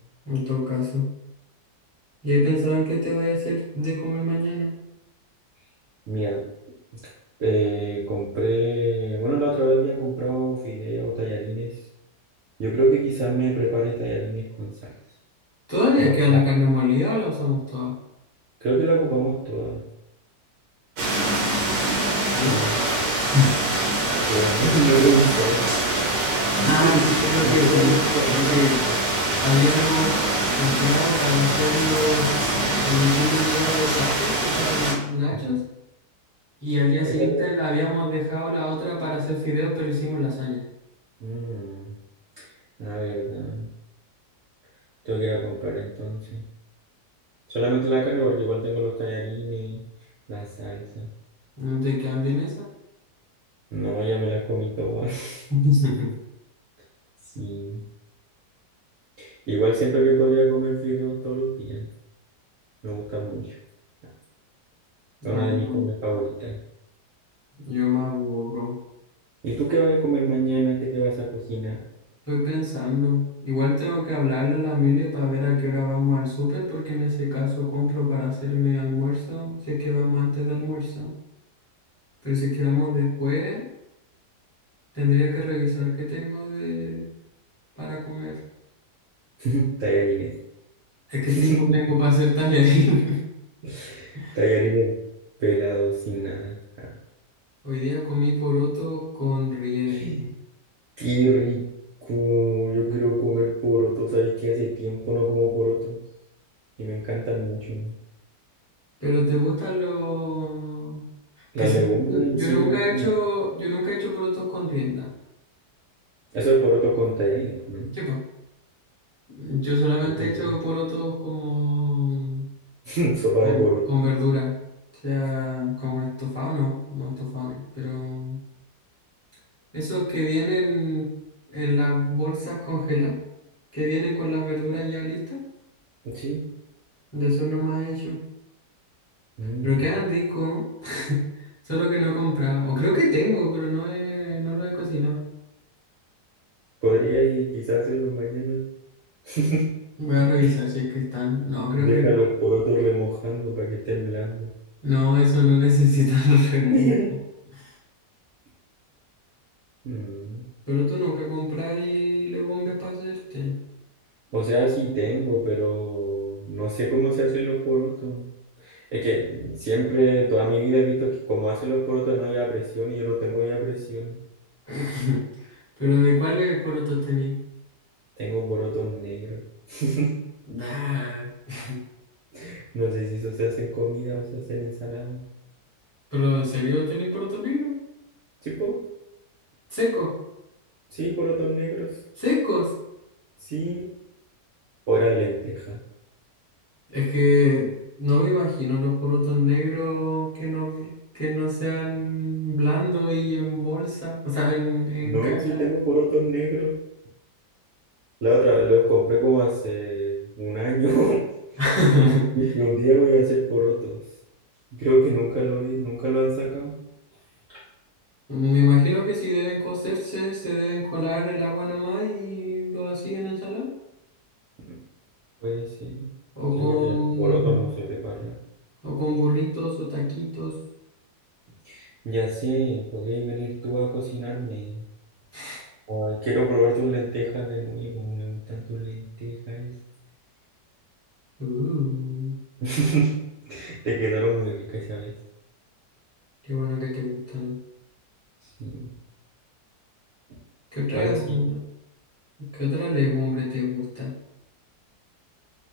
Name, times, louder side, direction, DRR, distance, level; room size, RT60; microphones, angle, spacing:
voice 1, 0.3-1.1 2.2-4.7 15.7-17.9 22.3-22.6 23.3-23.5 26.4-28.0 28.3-28.9 29.4-30.2 30.5-32.5 32.8-35.6 36.6-40.6 51.6-52.6 55.5-56.1 57.4-57.5 65.3-65.8 67.6-68.7 72.3-81.1 82.2-83.6 84.9-87.1 87.8-88.4 91.1-93.2 94.1-94.4 97.6-100.3 109.0-111.1 111.6-115.1 117.9-118.2 119.4-122.5 123.4-124.5 125.0-128.4 129.7-131.1 131.5-133.2 133.7-135.4 137.1-138.3 139.6-141.3 141.6-145.2 150.0-152.1 154.8-156.9 157.5-157.7 160.7-163.6 174.7-175.2 175.8-177.4 180.5-181.8 186.1-187.8 189.7-190.1 192.2-192.7 196.9-197.7 198.0-200.9 201.2-205.6 211.6-212.3 218.3-223.7 226.3-227.7 228.8-230.6 235.3-235.6 241.4-242.3 246.5-247.6 250.7-251.6 252.4-254.1, left 2 dB, 10° left, -7 dB, 0.9 m, -24 dB
voice 2, 6.1-6.4 7.4-11.7 12.6-14.7 16.0-16.2 18.6-19.8 22.3-22.8 24.3-25.7 26.6-29.0 35.4-35.6 37.0-37.4 41.2-41.9 42.8-43.7 45.0-46.4 47.5-49.8 50.3-51.1 53.7-55.5 57.4-57.8 59.2-61.9 62.8-63.5 65.2-66.6 69.4-71.8 89.4-90.3 91.3-91.6 93.6-95.0 95.4-96.9 99.9-100.2 101.0-101.6 102.0-106.0 106.8-107.9 111.5-113.1 116.3-117.9 120.0-120.5 122.9-123.8 136.0-136.5 139.4-139.9 146.8-148.7 149.2-149.7 150.4-150.5 151.8-154.5 156.7-157.2 159.8-160.4 164.3-168.3 168.6-174.2 178.2-179.4 179.7-180.1 182.3-185.2 188.4-188.8 190.9-192.0 193.4-193.9 194.9-195.8 205.0-206.8 208.2-211.3 212.3-214.0 214.7-216.8 217.5-217.6 224.6-224.8 225.4-226.1 226.6-228.4 231.6-234.9 235.9-239.7 242.6-243.1 243.5-245.1 248.6-248.9 250.9-251.4, right 2 dB, 65° right, -5 dB, 0.8 m, -24 dB
sound 1, 21.0-34.9, right 2 dB, 85° right, 1.4 m, -24 dB
3.4 x 2.4 x 3.0 m, 0.85 s
omnidirectional pair, 1.8 m